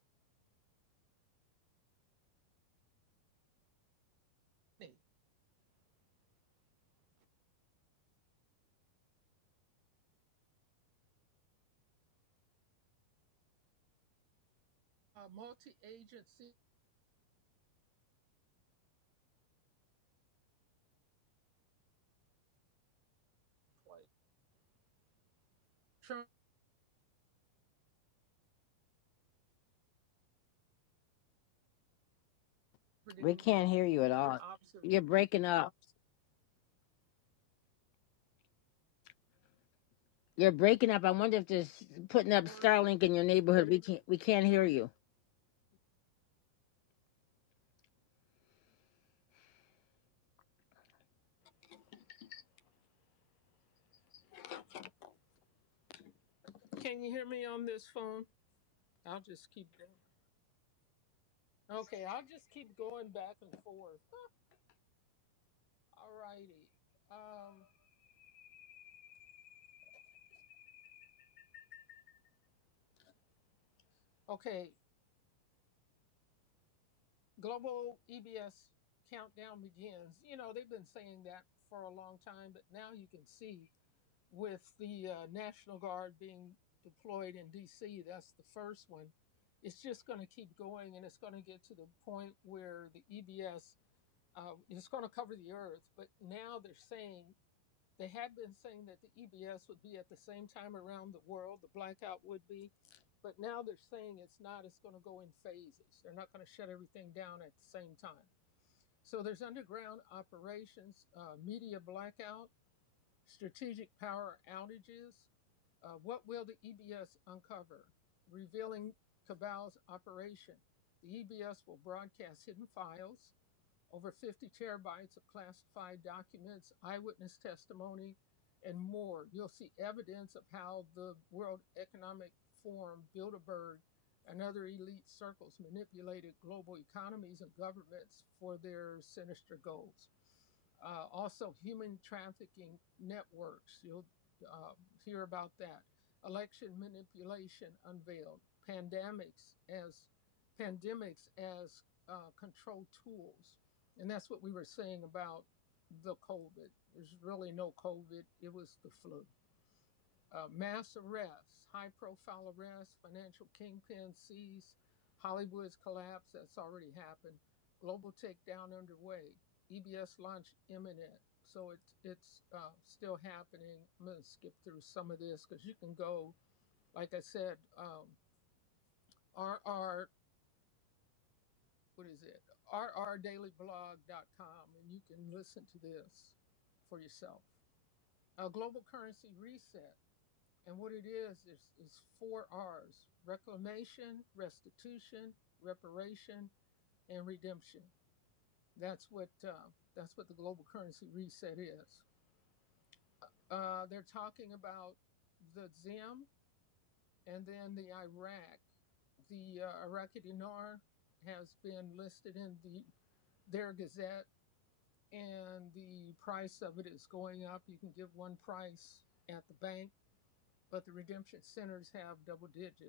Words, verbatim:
네. A multi-agency twice. Trump We can't hear you at all. You're breaking up. You're breaking up. I wonder if there's putting up Starlink in your neighborhood. We can't we can't hear you. Can you hear me on this phone? I'll just keep going. Okay, I'll just keep going back and forth. All righty. Um, okay. Global E B S countdown begins. You know, they've been saying that for a long time, but now you can see with the uh, National Guard being deployed in D C, that's the first one. It's just going to keep going, and it's going to get to the point where the E B S uh, is going to cover the earth. But now they're saying, they had been saying that the E B S would be at the same time around the world, the blackout would be. But now they're saying it's not, it's going to go in phases. They're not going to shut everything down at the same time. So there's underground operations, uh, media blackout, strategic power outages. Uh, what will the E B S uncover? Revealing Cabal's operation. The E B S will broadcast hidden files, over fifty terabytes of classified documents, eyewitness testimony, and more. You'll see evidence of how the World Economic Forum, Bilderberg, and other elite circles manipulated global economies and governments for their sinister goals. Uh, also, human trafficking networks. You'll uh, hear about that. Election manipulation unveiled. Pandemics as pandemics as uh, control tools, and that's what we were saying about the COVID. There's really no COVID; it was the flu. Uh, mass arrests, high-profile arrests, financial kingpin seized, Hollywood's collapse. That's already happened. Global takedown underway. E B S launch imminent. So it, it's uh, still happening. I'm going to skip through some of this because you can go, like I said. Um, R R, what is it? R R daily blog dot com, and you can listen to this for yourself. A global currency reset, and what it is is, is four R's: reclamation, restitution, reparation, and redemption. That's what uh, that's what the global currency reset is. Uh, they're talking about the Zim, and then the Iraq. The uh, Iraqi dinar has been listed in the their gazette, and the price of it is going up. You can give one price at the bank, but the redemption centers have double digits.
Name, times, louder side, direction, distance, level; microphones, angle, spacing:
voice 1, 15.2-16.5 23.9-24.1 26.0-26.3 33.1-33.5 34.4-34.8 42.4-42.7 44.5-44.7, right 8 dB, 90° right, 5.3 m, -51 dB
voice 2, 33.2-34.4 34.9-35.7 40.4-44.9, left 18 dB, 85° left, 2.1 m, -29 dB
voice 3, 51.6-52.5 53.9-55.2 55.9-56.1 56.4-58.3 59.0-60.0 61.7-64.3 66.0-66.7 67.1-72.2 73.0-73.1 74.3-74.7 77.4-78.7 79.1-81.4 81.7-83.7 84.3-86.6 86.8-89.1 89.6-93.7 94.3-97.3 98.0-108.3 109.0-112.5 113.3-115.3 115.8-117.9 118.3-118.9 119.3-120.6 121.0-123.3 123.9-128.1 128.6-132.3 132.6-133.8 134.2-140.1 140.3-140.4 140.8-144.1 144.4-145.8 146.2-150.1 150.6-151.8 152.1-153.6 154.0-155.4 155.9-159.3 160.3-164.7 165.2-167.4 167.8-169.3 169.7-171.2 171.4-176.3 176.9-178.2 179.3-180.1 182.0-182.4 182.7-186.3 186.9-187.4 188.4-189.9 190.7-195.3 195.6-196.5 197.1-197.9 198.8-202.0 203.2-204.9 205.4-206.3 207.3-208.6 209.3-210.8 211.2-212.9 213.5-214.3 215.1-219.0 219.3-219.9 220.7-222.8, left 11 dB, 65° left, 3.0 m, -48 dB
omnidirectional pair, 4.5 m